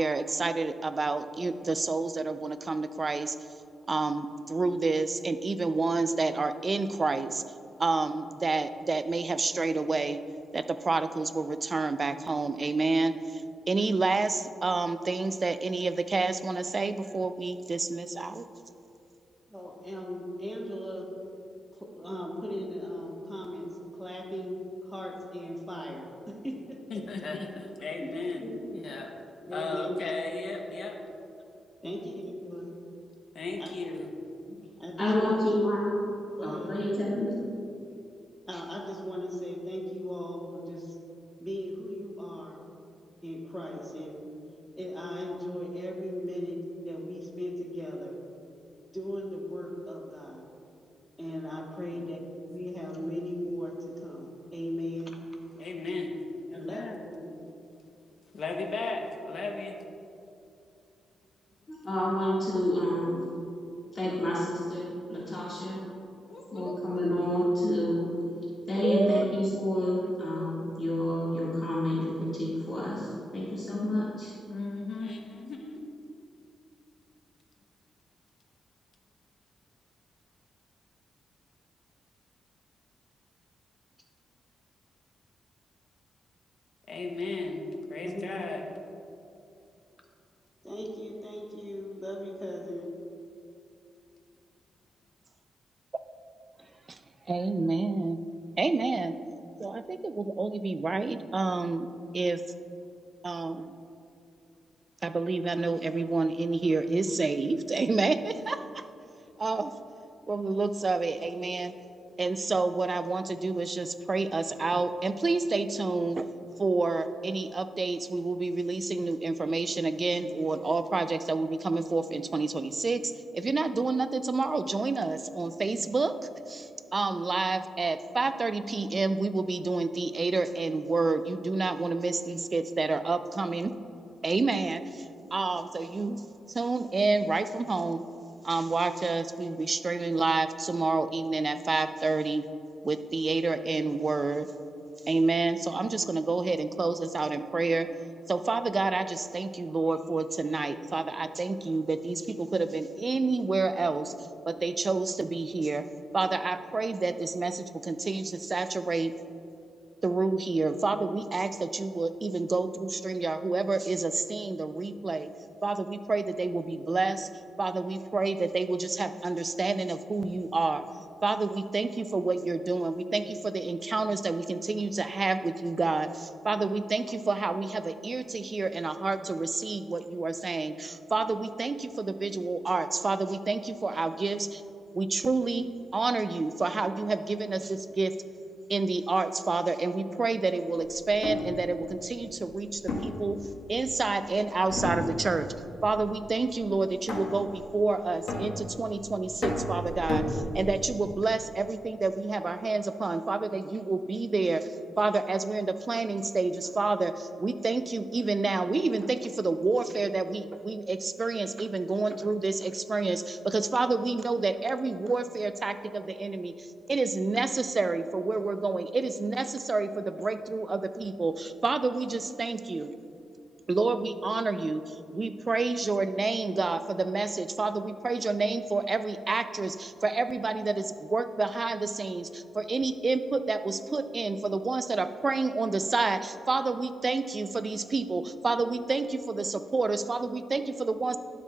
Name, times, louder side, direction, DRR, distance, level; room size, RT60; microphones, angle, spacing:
voice 1, 0.0-3.4 3.9-7.4 7.8-10.2 10.5-13.1 13.7-18.5 68.8-69.3 96.9-97.0 97.3-98.2 98.6-99.1 99.6-101.9 102.1-102.4 103.2-103.8 105.0-108.9 109.4-109.8 110.3-111.7 112.2-116.3 116.6-126.1 126.5-133.7 134.2-135.1 135.3-136.2 136.5-138.0 138.4-142.5 142.8-144.5 145.1-147.9 148.3-154.1 154.5-155.8 156.1-159.1 160.0-165.3 165.6-167.3 167.6-170.8 171.2-184.6 184.9-185.7 185.9-188.1 188.7-193.4 193.7-195.5 195.8-204.7 205.0-222.9 223.7-241.2, right 3 dB, 30° right, 11 dB, 0.3 m, -29 dB
voice 2, 19.5-21.1 21.7-27.0 28.0-28.5 29.5-30.2 31.8-32.7 33.6-33.7 34.8-35.4 36.3-36.7 38.5-41.0 41.4-42.6 43.2-44.2 44.7-48.2 48.9-50.5 51.2-55.1 55.6-55.7 56.5-57.4 88.0-88.4 90.6-92.9, equal, ahead, -1 dB, 1.1 m, -38 dB
voice 3, 26.9-28.4 28.7-29.1 29.5-31.0 31.8-32.1 33.3-34.1 51.8-52.1 55.5-56.1 56.5-57.0 58.3-59.8 66.3-66.7 73.7-74.0 74.5-75.9 86.9-87.6 87.9-88.6, left 3 dB, 55° left, 2 dB, 0.7 m, -36 dB
voice 4, 35.0-35.9 36.4-37.3 61.8-63.2 63.9-65.8 66.5-68.1 68.7-73.1 73.3-74.3, left 1 dB, 30° left, -8 dB, 1.6 m, -29 dB
sound 1, 191.1-191.5 192.9-193.9 194.7-195.5 195.8-196.2 197.1-197.6 198.3-198.9 199.4-200.9, left 1 dB, 75° left, 1.2 m, -32 dB
11.5 x 7.2 x 2.3 m, 2.6 s
cardioid pair, 115°, 0 cm